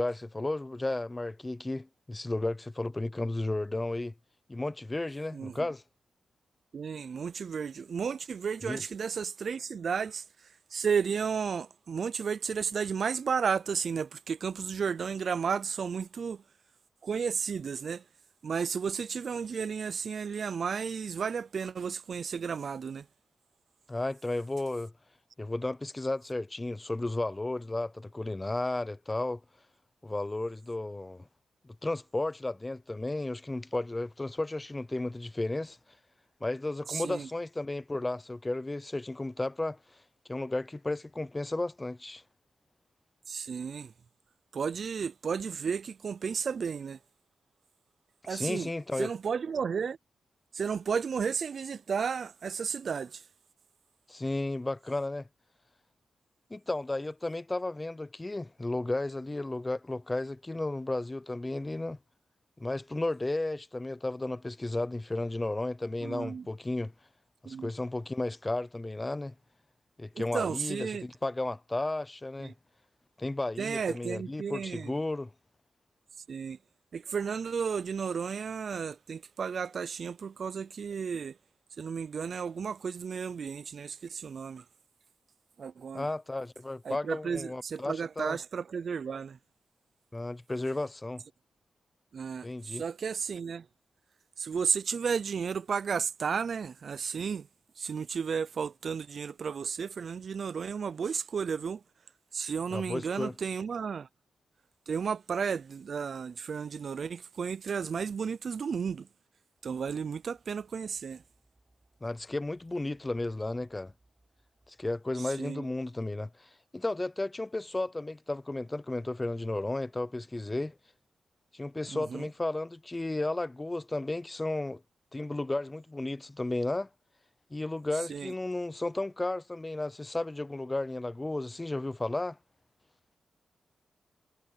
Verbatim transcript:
lugar que você falou, eu já marquei aqui esse lugar que você falou pra mim, Campos do Jordão aí, e Monte Verde, né, no Uhum. caso? Em Monte Verde. Monte Verde, eu acho que Isso. dessas três cidades seriam. Monte Verde seria a cidade mais barata, assim, né? Porque Campos do Jordão e Gramado são muito conhecidas, né? Mas se você tiver um dinheirinho assim ali a mais, vale a pena você conhecer Gramado, né? Ah, então eu vou, eu vou dar uma pesquisada certinho sobre os valores lá, tá, da culinária e tal, os valores do, do transporte lá dentro também. Eu acho que não pode, o transporte eu acho que não tem muita diferença, mas das Sim. acomodações também por lá. Se eu quero ver certinho como tá, pra, que é um lugar que parece que compensa bastante. Sim. Pode, pode ver que compensa bem, né? Sim, sim, Assim, então você eu, não pode morrer, você não pode morrer sem visitar essa cidade. sim, bacana, né? Então, daí eu também tava vendo aqui lugares ali, lugar, locais aqui no, no Brasil também, ali no, mais pro Nordeste também. Eu tava dando uma pesquisada em Fernando de Noronha também, lá um Hum. pouquinho, as coisas são um pouquinho mais caras também lá, né? E que é uma Então, ilha, você tem se que pagar uma taxa, né? Tem tem, Bahia é, também tem ali, Porto que. Seguro. Sim. É que Fernando de Noronha tem que pagar a taxinha por causa que, se eu não me engano, é alguma coisa do meio ambiente, né? Eu esqueci o nome agora. Ah, tá, já vai- Aí paga pra um- uma você paga taxa a tá, taxa para preservar, né? tá de preservação. É, Entendi. só que é assim, né? Se você tiver dinheiro para gastar, né? Assim, se não tiver faltando dinheiro para você, Fernando de Noronha é uma boa escolha, viu? Se eu não Uma me boa engano, escolha. tem uma tem uma praia da- de Fernando de Noronha que ficou entre as mais bonitas do mundo. Então vale muito a pena conhecer. Ah, diz que é muito bonito lá mesmo, lá, né, cara? Diz que é a coisa mais linda do Sim. mundo também, né? Então, até até tinha um pessoal também que tava comentando, comentou Fernando de Noronha e tal, eu pesquisei. Tinha um pessoal também Uhum. falando que Alagoas também, que são, tem lugares muito bonitos também lá, e lugares que Sim. não, não são tão caros também lá. Você sabe de algum lugar em Alagoas, assim, já ouviu falar?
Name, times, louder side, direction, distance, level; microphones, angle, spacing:
voice 1, 0.0-4.1 4.5-5.8 8.6-8.8 23.9-24.9 25.4-29.4 30.0-31.3 31.8-35.8 36.4-39.8 40.3-42.2 48.2-49.1 54.1-55.3 56.5-62.0 62.6-66.9 67.4-69.3 70.0-72.5 73.2-75.3 85.9-88.4 90.1-91.2 92.4-92.8 102.7-103.3 112.0-113.9 114.7-120.7 121.5-124.8 125.1-126.9 127.5-132.4, left 2 dB, 25° left, 0.7 m, -33 dB
voice 2, 5.3-5.6 6.7-10.2 10.7-16.4 17.0-18.0 18.4-23.0 36.9-37.3 43.3-43.9 44.5-47.0 48.3-48.7 49.0-50.0 50.5-53.2 66.0-66.4 67.5-67.7 70.2-71.0 72.4-72.5 73.6-74.9 76.3-76.6 76.9-81.3 81.8-84.6 85.6-86.1 86.9-89.4 92.1-93.6 94.4-97.5 97.8-101.8 102.3-104.1 104.9-109.1 109.6-111.2 115.4-115.6 121.9-122.3 128.1-128.3, right 6 dB, 65° right, 0.4 m, -33 dB
sound 1, 109.6-114.9, right 2 dB, 25° right, 6.2 m, -69 dB
cardioid pair, 55°, 0 cm